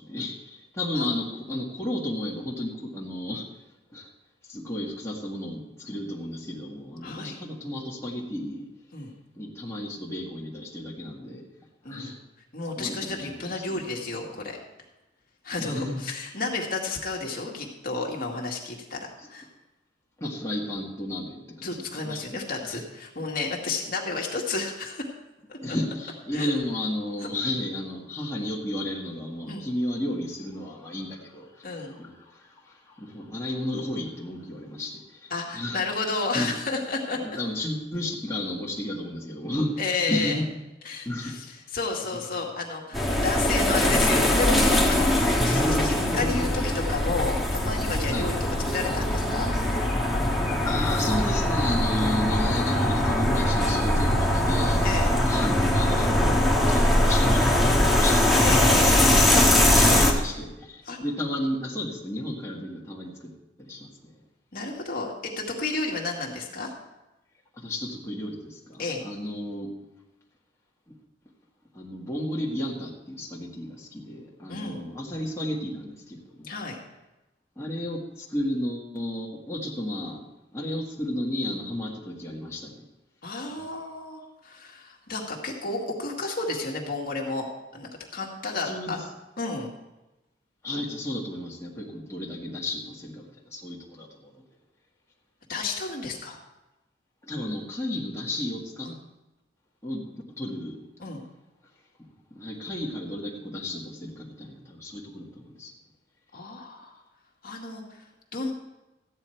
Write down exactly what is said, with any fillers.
多分あのあの凝ろうと思えば本当にあのすごい複雑なものを作れると思うんですけれども、私ただトマトスパゲッティにたまにちょっとベーコン入れたりしてるだけなんで、うん、もう私からしたら立派な料理ですよこれ。あの鍋ふたつ使うでしょきっと今お話聞いてたら。まあフライパンと鍋ってそう使いますよねふたつ。もうね私鍋はひとついやでもあの、ね、あの母によく言われるのがもう、うん、君は料理するのはまあいいんだけど、うん、洗い物が多いって僕言われまして。あ、なるほど多分中式からのご指摘だと思うんですけどもええー、そうそうそうあの男性のあれですよ他に言う時とかもたまにはじゃあ料理とか作られたんですか？ああそうですねでたまにあそうですね日本から出るとたまに作ったりしますね。なるほど。えっと得意料理は何なんですか？私の得意料理ですか？ええ、あのあのボンゴレビアンカっていうスパゲティが好きで、あの、うん、アサリスパゲティなんですけれども、はい、あれを作るのをちょっとまああれを作るのにあのハマった時がありましたね。ああ、なんか結構奥深そうですよねボンゴレも。なんかただあうん。はい、そうだと思いますね。やっぱりこうどれだけ出汁を出せるかみたいなそういうところだと思うので。出汁取るんですか？多分あの貝の出汁を使うを取る、うん、はい、貝からどれだけこう出汁を出せるかみたいな多分そういうところだと思うんですよ。ああ、あのどん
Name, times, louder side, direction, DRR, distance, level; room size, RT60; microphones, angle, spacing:
voice 1, 0.0-3.5 3.9-4.1 4.5-8.6 9.4-11.4 11.8-12.2 12.8-13.8 15.6-16.0 20.2-21.7 22.0-22.2 22.6-22.8 25.6-35.8 36.3-36.5 37.2-39.8 40.1-40.4 41.1-41.4 48.1-48.3 50.6-54.8 55.2-58.2 58.8-63.3 63.6-64.1 67.6-69.7 71.7-76.5 77.6-80.2 80.5-82.8 83.5-83.6 88.6-89.0 90.6-94.3 97.2-98.9 99.8-100.1 100.4-100.8 102.3-105.7, left 1 dB, 15° left, -5 dB, 1.8 m, -33 dB
voice 2, 7.0-7.4 8.9-9.1 11.8-12.2 12.5-14.6 15.4-19.5 21.6-25.0 25.5-25.8 26.3-26.5 29.5-29.7 31.6-32.0 35.3-37.4 39.8-40.4 40.8-48.4 48.7-49.5 54.8-55.1 58.3-59.0 60.9-61.0 64.5-66.7 68.8-69.0 74.5-74.8 76.4-76.8 83.2-87.5 87.7-89.0 89.4-89.7 95.5-96.4 98.8-99.0 101.0-101.2 106.3-107.0 107.4-108.5, left 3 dB, 50° left, -1 dB, 1.9 m, -32 dB
sound 1, 42.9-60.1, left 1 dB, ahead, 1.4 m, -22 dB
14.5 x 9.6 x 4.5 m, 1.0 s
head